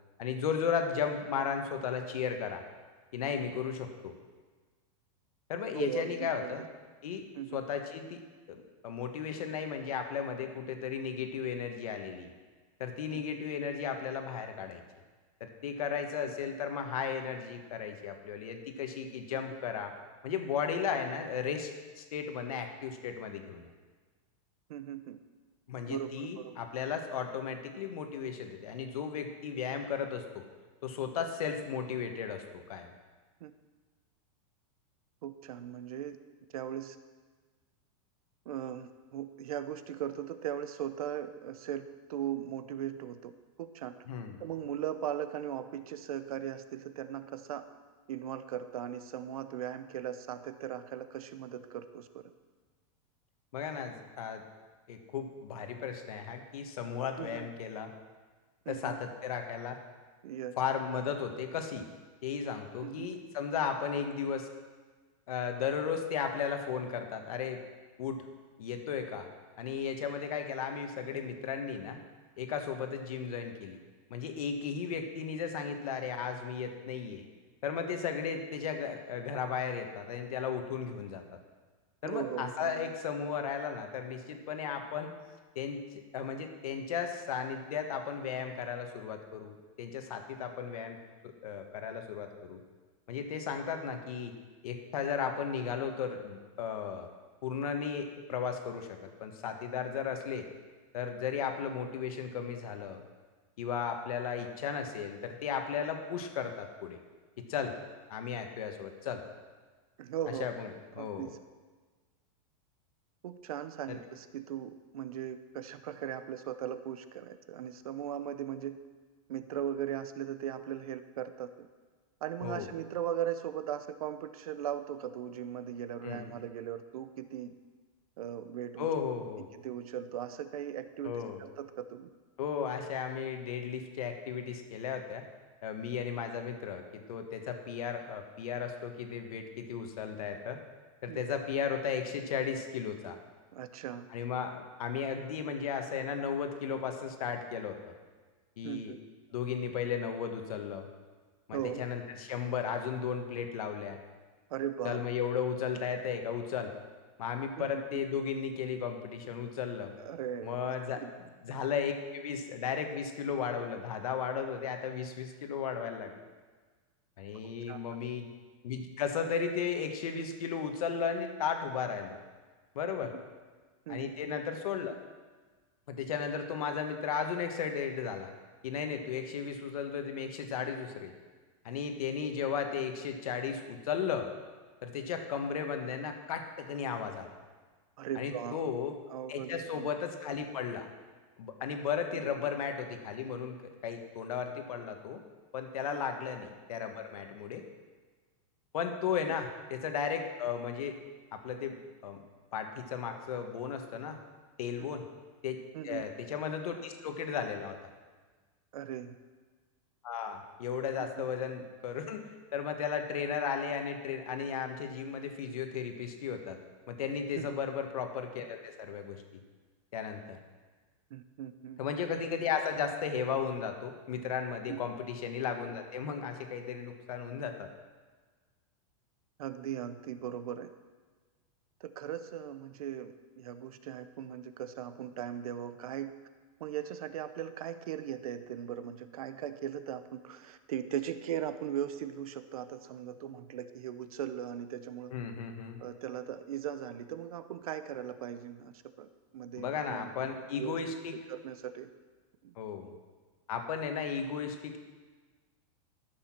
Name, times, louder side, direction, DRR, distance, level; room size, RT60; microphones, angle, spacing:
voice 1, 0.2-2.6 3.1-4.1 5.5-6.6 7.0-7.2 7.5-8.2 8.5-12.3 12.8-14.8 15.4-19.9 20.2-21.7 22.0-23.7 25.7-30.4 30.8-32.9 44.1-44.4 53.5-54.4 54.9-57.9 58.7-59.8 60.6-61.9 62.2-64.5 65.3-67.6 68.0-68.3 68.6-69.3 69.6-72.0 72.4-73.8 74.1-77.2 77.6-81.2 82.0-85.1 85.5-91.0 91.4-92.6 93.1-94.3 94.6-97.1 97.4-100.5 100.9-103.0 103.6-107.0 107.4-107.8 108.1-109.2 110.4-110.7 110.9-111.3 113.9-114.0 122.4-122.7 126.0-126.3 128.8-129.5 131.0-131.4 132.4-135.2 135.6-140.6 141.0-143.2 144.1-147.8 148.6-148.9 149.3-150.9 151.5-154.0 154.8-156.7 157.2-159.9 160.4-161.0 161.4-166.2 167.2-168.3 168.6-172.2 172.7-173.1 173.9-175.0 175.9-178.3 178.6-181.1 181.6-184.3 184.8-187.3 188.1-189.0 189.3-190.9 191.4-195.2 195.5-197.6 198.7-201.0 201.3-201.8 202.0-202.2 202.5-204.2 204.6-205.0 205.4-207.8 210.0-212.2 212.5-216.6 216.9-219.2 219.9-220.4 221.8-227.7 245.1-245.8 249.5-251.1 252.6-252.9 253.5-254.8, left 7 dB, 85° left, 5 dB, 1.5 m, -35 dB
voice 2, 5.7-6.6 7.3-7.6 13.1-13.2 19.3-19.6 24.7-25.2 25.9-26.5 33.4-33.5 35.2-36.2 36.5-37.0 38.5-43.3 43.6-43.9 44.4-47.6 48.1-52.2 57.2-57.5 58.7-59.0 60.2-60.5 62.8-63.1 82.0-82.9 110.0-110.5 111.0-111.4 113.2-118.8 119.3-121.5 122.2-127.5 128.2-128.9 129.5-132.1 141.1-141.2 143.5-144.0 148.6-149.0 151.5-151.8 154.5-155.0 157.6-158.0 160.0-161.1 167.7-167.8 173.1-173.2 173.9-174.1 188.0-188.7 189.1-189.9 195.9-196.0 204.8-204.9 205.7-206.0 208.7-209.2 211.0-211.3 217.3-217.6 221.1-221.8 224.7-224.8 229.4-230.7 231.8-236.1 236.6-245.1 245.8-250.1 250.5-250.8 251.3-251.9 252.4-252.5, right 10 dB, 80° right, 12 dB, 0.9 m, -38 dB
13.0 x 6.9 x 6.0 m, 1.4 s
supercardioid pair, 160°, 18 cm